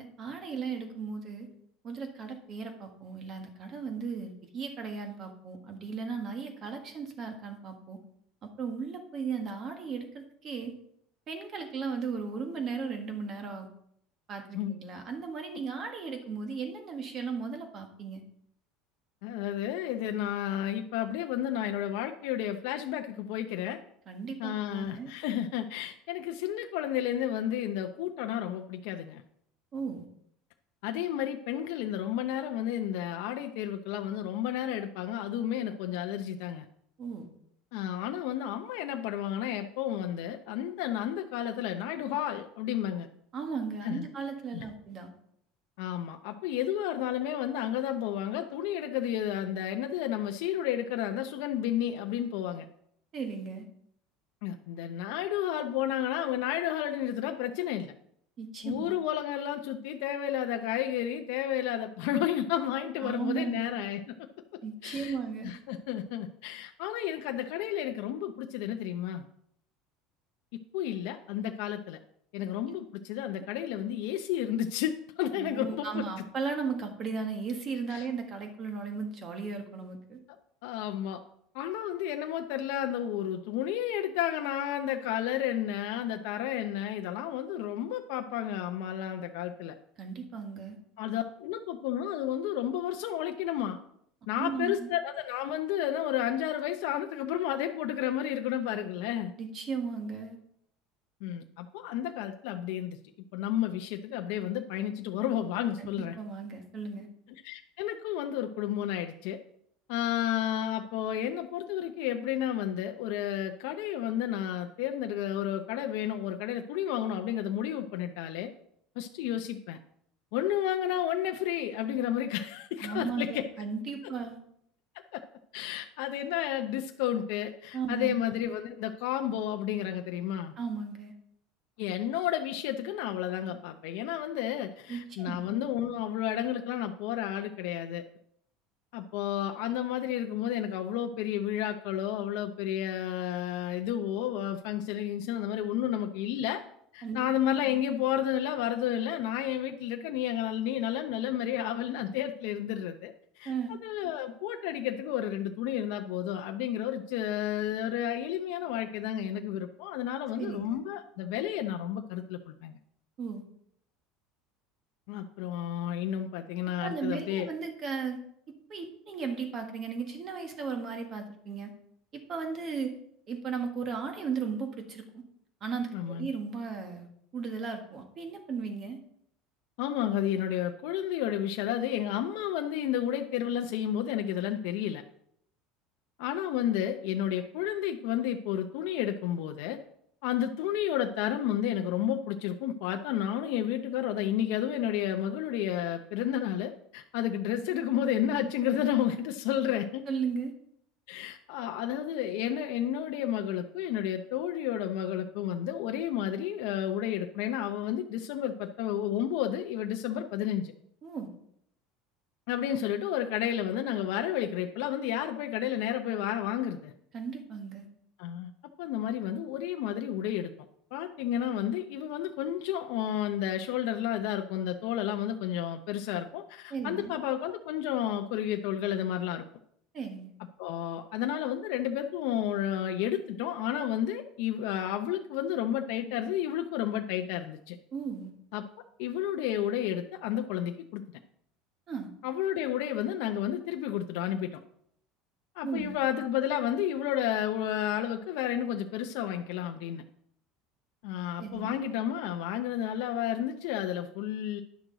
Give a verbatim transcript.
ஆடையெல்லாம் எடுக்கும்போது, முதல்ல கடை பேர பார்ப்போம். இல்ல அந்த கடை வந்து பெரிய கடையான்னு பார்ப்போம். அப்படி இல்லன்னா நெறைய கலெக்ஷன்ஸ்லாம் இருக்கான்னு பார்ப்போம். அப்புறம் உள்ள போய் அந்த ஆடை எடுக்கிறதுக்கே பெண்களுக்கெல்லாம் வந்து ஒரு 1 மணி நேரம், ரெண்டு மணி நேரம் ஆகும். ம். பார்த்துருக்கீங்களா? அந்த மாரி நீங்க ஆடை எடுக்கும்போது என்னென்ன விஷயம்லாம் முதல்ல பார்ப்பீங்க? அதாவது இது நான் இப்ப அப்படியே வந்து நான் என்னோட வாழ்க்கையுடைய ஃப்ளாஷ்பேக்குக்கு போய்க்கிறேன். ஆ கண்டிப்பா போலாங்க. எனக்கு சின்ன குழந்தையிலேருந்து வந்து இந்த கூட்டம்னா ரொம்ப பிடிக்காதுங்க. ஓ! அதே மாரி பெண்கள் இந்த ரொம்ப நேரம் வந்து இந்த ஆடை தேர்வுக்கெல்லாம் வந்து ரொம்ப நேரம் எடுப்பாங்க. அதுவுமே எனக்கு கொஞ்சம் அலர்ஜி தாங்க. ஓ! அ ஆனா வந்து அம்மா என்ன பண்ணுவாங்கன்னா, எப்பவும் வந்து அந்த அந்த காலத்தில "நாயுடு ஹால்" அப்படிம்பாங்க. ஆமாங்க. அந்த காலத்துலலாம் அப்படிதான். ஆமா. அப்ப எதுவா இருந்தாலுமே வந்து அங்க தான் போவாங்க. துணி எடுக்கிறது எது அந்த என்னது நம்ம சீருடை எடுக்கிறதா இருந்தா சுகன் பின்னி அப்படின்னு போவாங்க. சரிங்க. இந்த நாயுடு ஹால் போனாங்கன்னா, அவங்க நாயுடு ஹால்ன்னு நிறுத்துனா பிரச்சனை இல்ல. நிச்சயமா. ஊரு உலகம்லாம் சுத்தி தேவையில்லாத காய்கறி, தேவையில்லாத பழம் எல்லாம் வாங்கிட்டு வரும்போதே ஆமாங்க. நேரம் ஆயிடும். நிச்சயமாங்க. ஆனா எனக்கு அந்த கடையில எனக்கு ரொம்ப புடிச்சது என்ன தெரியுமா? இப்போ இல்ல, அந்த காலத்துல. எனக்கு ரொம்ப புடிச்சது அந்த கடையில வந்து ஏசி இருந்துச்சு. அதான் எனக்கு ரொம்ப ஆமா. புடிச்சது. அப்பலாம் நமக்கு அப்படிதானே. ஏசி இருந்தாலே அந்த கடைக்குள்ள நுழையும்போது ஜாலியா இருக்கும் நமக்கு. ஆமா. ஆனா வந்து என்னமோ தெரியல, அந்த ஒரு துணிய எடுத்தாங்கன்னா, அந்த கலர் என்ன? அந்த தரம் என்ன? இதெல்லாம் வந்து ரொம்ப பாப்பாங்க அம்மாலாம் அந்த காலத்துல. கண்டிப்பாங்க. அது என்ன பாப்பாங்கன்னா, அது வந்து ரொம்ப வருஷம் உழைக்கணுமா. நான் ஆமாங்க. பெருசா அதாவது நான் வந்து அதான் ஒரு அஞ்சு, ஆறு வயசு ஆனதுக்கு அப்புறமா அதே போட்டுக்கிற மாரி இருக்கணும் பாருங்களேன். நிச்சயமாங்க. ம். அப்போ அந்த காலத்துல அப்படி இருந்துச்சு. இப்ப நம்ம விஷயத்துக்கு அப்படியே வந்து பயணிச்சுட்டு வருவோம். வாங்க சொல்றேன். கண்டிப்பா வாங்க. சொல்லுங்க. எனக்கும் வந்து ஒரு குடும்பம்ன்னு ஆயிடுச்சு. ஆ அப்போ என்ன பொறுத்தவரைக்கும் எப்படின்னா வந்து, ஒரு கடைய வந்து நான் தேர்ந்தெடுக்க ஒரு கடை வேணும். ஒரு கடையில துணி வாங்கணும் அப்படிங்கிறத முடிவு பண்ணிட்டாலே, ஃபர்ஸ்ட்டு யோசிப்பேன். ஒண்ணு வாங்குனா ஒண்ணு ஃப்ரீ அப்படிங்கிற மாரி காதுல ஆமாங்க. கேட்கும். கண்டிப்பா. அது என்ன டிஸ்கவுண்ட்டு, அதே ஆமாங்க. மாதிரி வந்து இந்த காம்போ அப்படிங்கிறாங்க தெரியுமா? ஆமாங்க. என்னோட விஷயத்துக்கு நான் அவ்வளோதாங்க பார்ப்பேன். ஏன்னா வந்து, நான் நிச்சயமா. வந்து ஒண்ணும் அவ்வளோ இடங்களுக்குலாம் நான் போற ஆளு கிடையாது. அப்போ அந்த மாதிரி இருக்கும்போது எனக்கு அவ்வளோ பெரிய விழாக்களோ, அவ்வளோ பெரிய இதுவோ ஃபங்ஷனு, கிங்ஷன் அந்த மாரி ஒண்ணும் நமக்கு இல்ல. நான் அந்த கண்டிப்பா. மாரிலாம் எங்கேயும் போறதும் இல்ல, வரதும் இல்ல. நான் என் வீட்ல இருக்கேன். நீ அங்க நீ நலம் நலமறி ஆவல்ன்னு அந்த இடத்துல இருந்துர்றது. அ அதனால போட்டு அடிக்கிறதுக்கு ஒரு ரெண்டு துணி இருந்தா போதும் அப்படிங்கிற ஒரு ச ஒரு எளிமையான வாழ்க்கை தாங்க எனக்கு விருப்பம். அதனால வந்து சரிங்க. ரொம்ப இந்த விலைய நான் ரொம்ப கருத்துல கொள்வேங்க. ஓ! அப்புறம் இன்னும் பார்த்தீங்கன்னா, இப்ப அந்த அடுத்தது வெளிய அப்படியே வந்து க இப்ப இப்ப நீங்க எப்படி பார்க்குறீங்க? நீங்க சின்ன வயசுல ஒரு மாரி பார்த்துருப்பீங்க. இப்ப வந்து இப்ப நமக்கு ஒரு ஆடை வந்து ரொம்ப பிடிச்சிருக்கும். ஆனா, அதுக்கு விலை ஆமாங்க. ரொம்ப கூடுதலா இருக்கும். அப்ப என்ன பண்ணுவீங்க? ஆமாங்க. அது என்னுடைய குழந்தையோட விஷயம். அதாவது எங்க அம்மா வந்து இந்த உடை தேர்வெல்லாம் செய்யும்போது எனக்கு இதெல்லாம் தெரியல. ஆனா வந்து என்னுடைய குழந்தைக்கு வந்து இப்போ ஒரு துணி எடுக்கும்போது, அந்த துணியோட தரம் வந்து எனக்கு ரொம்ப புடிச்சிருக்கும். பார்த்தா நானும் என் வீட்டுக்காரரும் அதான் இன்னைக்கு அதுவும் என்னுடைய மகளுடைய பிறந்த நாளு. அதுக்கு ட்ரெஸ் எடுக்கும்போது என்ன ஆச்சுங்கிறத நான் உங்ககிட்ட சொல்றேன். சொல்லுங்க. அ அதாவது என்ன என்னுடைய மகளுக்கும், என்னுடைய தோழியோட மகளுக்கும் வந்து ஒரே மாதிரி அ உடை எடுக்கணும். ஏன்னா, அவ வந்து டிசம்பர் பத்து ஒன்பது இவ டிசம்பர் பதினைந்து ஓ! அப்படின்னு சொல்லிட்டு ஒரு கடையில வந்து நாங்க வரவழைக்கிறோம். இப்பலாம் வந்து யார் போய் கடையில நேரா போய் வா வாங்குறது? கண்டிப்பாங்க. ஆ அப்ப அந்த மாரி வந்து ஒரே மாதிரி உடை எடுத்தோம். பார்த்தீங்கன்னா வந்து, இவ வந்து கொஞ்சம் அ இந்த ஷோல்டர்லாம் இதா இருக்கும். இந்த தோளெல்லாம் வந்து கொஞ்சம் பெருசா இருக்கும். அந்த சரிங்க, பாப்பாவுக்கு வந்து கொஞ்சம் குறுகிய தோள்கள் இது மாரிலாம் இருக்கும். சரிங்க. அப்போ அதனால வந்து ரெண்டு பேருக்கும் எடுத்துட்டோம். ஆனா வந்து இவ் அவளுக்கு வந்து ரொம்ப டைட்டா இருந்தது. இவளுக்கும் ரொம்ப டைட்டா இருந்துச்சு. ஓ! அப்ப இவளுடைய உடைய எடுத்து அந்த குழந்தைக்கு குடுத்துட்டேன். ஆ. அவளுடைய உடைய வந்து நாங்க வந்து திருப்பி குடுத்துட்டோம், அனுப்பிட்டோம். ஓ! அப்ப இவ அதுக்கு பதிலா வந்து இவளோட உ அளவுக்கு வேற இன்னும் கொஞ்சம் பெருசா வாங்கிக்கலாம் அப்படின்னு. ஆ அப்ப சரிங்க. வாங்கிட்டோமா, வாங்கினது நல்லாவா இருந்துச்சு. அதுல ஃபுல்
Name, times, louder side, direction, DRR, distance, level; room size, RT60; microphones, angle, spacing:
voice 1, 0.0-1.5 1.8-8.0 8.4-10.7 11.3-13.7 14.3-18.2 24.1-25.1 29.7-30.1 37.0-37.3 43.3-45.1 53.1-53.6 58.4-59.0 63.0-63.7 64.6-65.5 75.4-80.2 90.0-90.8 94.4-94.9 99.4-100.4 105.8-107.1 122.8-124.4 127.7-128.1 130.6-131.1 134.9-135.4 147.0-147.2 153.4-153.8 160.4-160.7 163.2-163.4 166.8-168.2 168.7-171.7 172.1-172.9 173.3-175.2 175.6-177.1 177.3-179.0 198.3-198.5 200.1-200.5 211.0-211.3 217.1-217.9 226.7-227.1 229.9-230.3 237.9-238.3 241.9-242.1 245.6-246.0 251.4-251.7, right 5 dB, 35° right, 5 dB, 1.5 m, -36 dB
voice 2, 19.2-23.8 24.4-29.2 30.8-36.6 37.7-43.1 43.8-44.0 44.5-44.6 45.8-52.7 54.4-57.9 58.6-64.1 64.5-65.2 65.4-69.2 70.7-72.0 72.3-76.0 77.9-78.1 80.6-81.2 81.5-89.8 91.0-93.8 94.3-99.3 101.2-103.0 103.3-106.1 107.4-109.4 109.9-118.5 119.0-119.8 120.3-123.4 124.0-124.1 125.1-125.2 125.5-130.5 131.8-138.0 138.9-146.6 146.9-162.8 165.1-167.5 175.9-176.3 179.8-185.0 186.2-189.8 190.2-200.0 201.1-210.7 212.5-216.9 218.2-218.5 218.8-220.5 220.9-229.4 230.6-237.8 238.5-238.6 239.0-241.0 242.2-244.6 245.6-250.0 251.0-254.6, left 11 dB, 75° left, 5 dB, 0.6 m, -31 dB
10.5 x 6.2 x 3.9 m, 0.70 s
cardioid pair, 145°, 0 cm